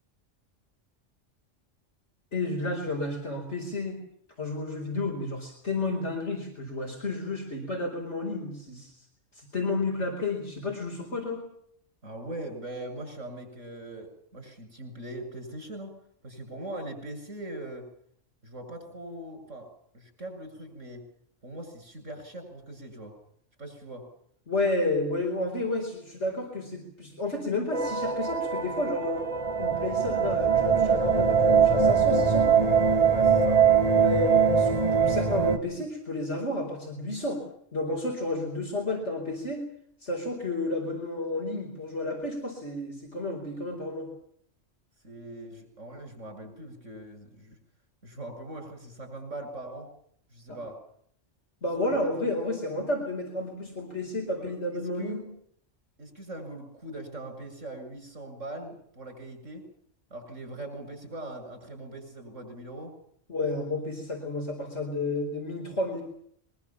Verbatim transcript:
Et là, je viens d'acheter un P C pour jouer aux jeux vidéo, mais genre, c'est tellement une dinguerie, je peux jouer à ce que je veux, je paye pas d'abonnement en ligne. C'est c'est tellement mieux que la Play. Je sais pas, tu joues sur quoi, toi? Ah ouais, ben moi je suis un mec, euh, moi je suis team Play- PlayStation, hein. Parce que pour moi les P C, euh, je vois pas trop, enfin je capte le truc, mais pour moi c'est super cher pour ce que c'est, tu vois. Je sais pas si tu vois. Ouais, ouais, en vrai, ouais, je je suis d'accord que c'est. En fait, c'est même pas si cher que ça, parce que des fois, genre, une Play cinq, là, tu vas toucher à combien de plus? À cinq cents, six cents? Ouais, c'est ça. Ouais, sur- pour certains bons P C, tu peux les avoir à partir de huit cents. Donc en soi, tu rajoutes deux cents balles, t'as un P C, sachant que l'abonnement en ligne pour jouer à la Play, je crois, c'est c'est combien? On paye combien par mois? C'est, je- en vrai je me rappelle plus parce que je, je joue un peu moins, je crois que c'est cinquante balles par an, je sais Ah. pas. Bah voilà, en vrai, en vrai, c'est rentable de mettre un peu plus pour le P C, pas payer Mais est-ce d'abonnement en ligne. que, est-ce que ça vaut le coup d'acheter un P C à huit cents balles pour la qualité, alors que les vrais bons P C, c'est quoi un, un très bon P C ça vaut quoi, deux mille euros? Ouais, un bon P C, ça commence à partir de, de mille trois mille.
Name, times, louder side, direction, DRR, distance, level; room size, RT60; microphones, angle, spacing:
voice 1, 2.3-4.0 4.4-8.9 9.3-11.4 24.5-29.3 29.6-32.5 34.0-37.4 37.7-39.7 40.0-44.1 50.5-50.6 51.6-55.2 63.3-66.0, left 2 dB, 65° left, 1 dB, 4.9 m, -31 dB
voice 2, 12.0-15.9 16.2-17.9 18.4-19.7 19.9-21.1 21.4-23.1 23.6-24.1 33.0-33.7 45.0-47.6 48.0-49.9 50.3-50.8 51.9-52.1 54.4-55.3 56.0-59.6 60.1-63.0, right 1 dB, 85° right, 6 dB, 7.5 m, -41 dB
sound 1, 27.7-35.6, right 6 dB, 30° right, 1.7 m, -22 dB
23.5 x 23.0 x 7.3 m, 0.66 s
omnidirectional pair, 1.3 m